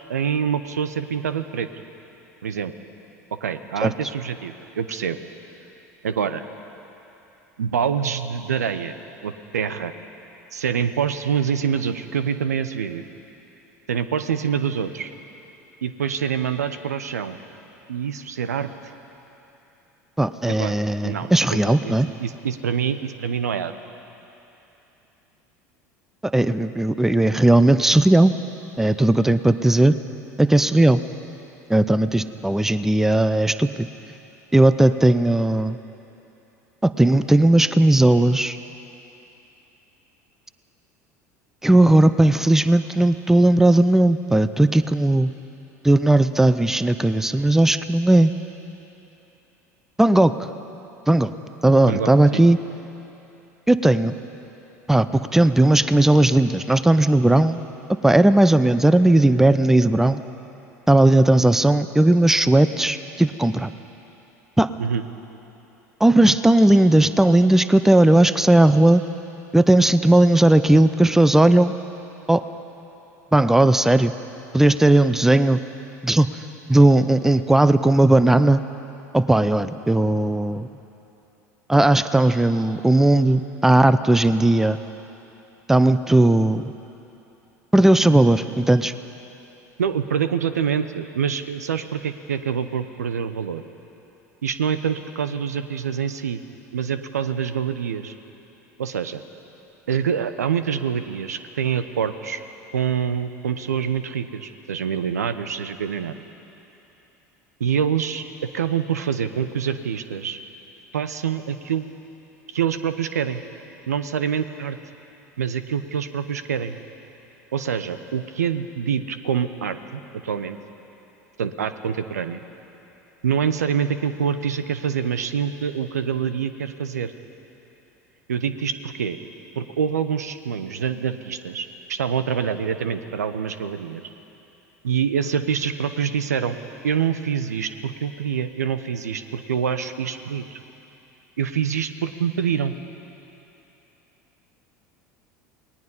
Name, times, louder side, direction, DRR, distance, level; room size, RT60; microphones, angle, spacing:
voice 1, 0.1-1.7 2.4-2.7 3.4-5.2 6.0-6.4 7.6-8.9 9.2-9.9 10.5-13.0 13.9-15.1 15.8-17.4 17.9-18.7 20.6-20.8 21.0-21.9 22.2-23.7 51.8-52.4 64.8-65.0 89.8-93.6 94.4-96.4 96.7-98.1 98.8-99.2 99.9-102.4 102.7-106.1 107.6-108.2 108.5-110.4 110.9-111.8 112.5-113.4 113.9-114.8 115.4-116.8 117.5-120.6 121.4-122.4 123.2-127.1 128.3-129.2 129.5-134.0 134.8-136.6 136.8-140.6 141.4-142.7, right 7 dB, 75° right, 11 dB, 0.9 m, -25 dB
voice 2, 20.2-22.1 26.2-28.3 28.8-30.0 30.4-31.0 31.7-33.9 34.5-35.8 36.8-38.6 41.6-45.3 45.8-48.3 50.0-50.4 51.1-51.3 51.6-52.6 53.7-54.1 54.9-57.6 58.0-60.2 60.9-63.7 64.6-64.7 66.0-69.0 69.5-71.7 72.3-72.4 73.3-74.1 74.5-75.6 76.0-76.3 76.7-78.6 79.1-80.7 81.7-84.8 85.7-86.7 87.7-88.9, right 1 dB, 5° right, 13 dB, 0.7 m, -17 dB
28.5 x 19.5 x 5.5 m, 2.9 s
figure-of-eight pair, 70°, 9 cm